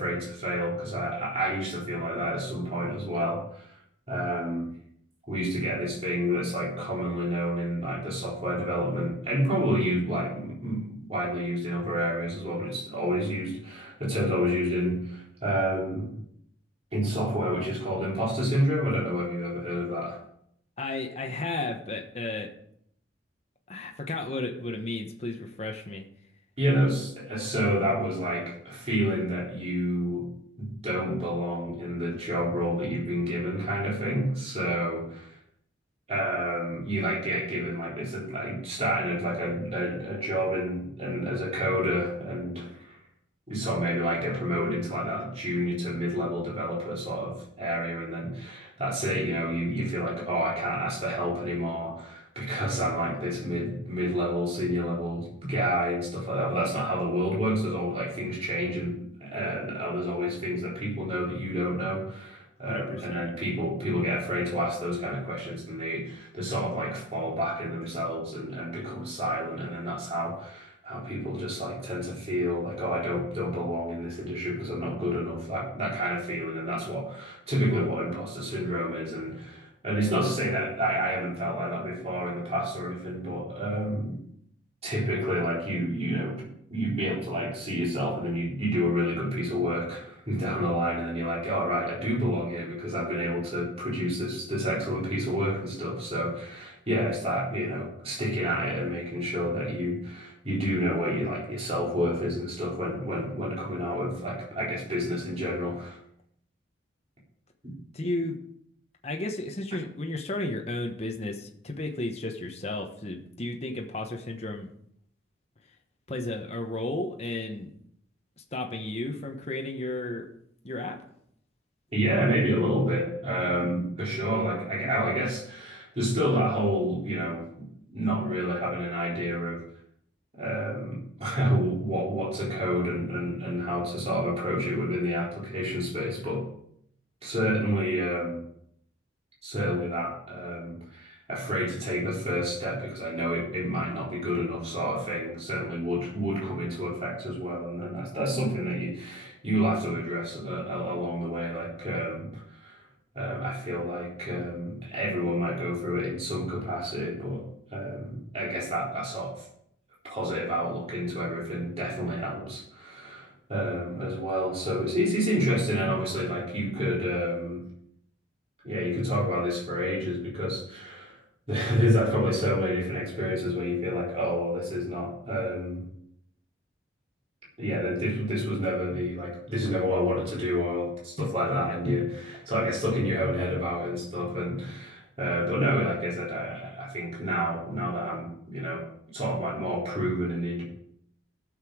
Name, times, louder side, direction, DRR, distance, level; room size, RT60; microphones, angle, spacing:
voice 1, 0.0-3.7 4.1-4.7 5.3-16.1 16.9-20.2 26.6-30.3 30.6-35.4 36.1-43.0 43.5-84.2 84.8-86.4 86.7-106.0 107.6-107.7 121.9-129.6 130.3-136.4 137.2-138.4 139.4-152.8 153.1-157.5 157.7-159.4 160.1-167.6 168.6-171.2 171.5-175.9 177.6-188.9 189.1-190.6, equal, 35° right, -5 dB, 4.0 m, -29 dB
voice 2, 20.8-22.5 23.7-26.0 62.7-62.8 63.1-63.3 107.9-108.4 109.0-114.7 116.1-117.7 118.5-120.3 120.6-121.0 181.2-181.3 181.7-181.8, left 2 dB, 35° left, 2 dB, 1.1 m, -33 dB
13.5 x 6.7 x 4.9 m, 0.70 s
head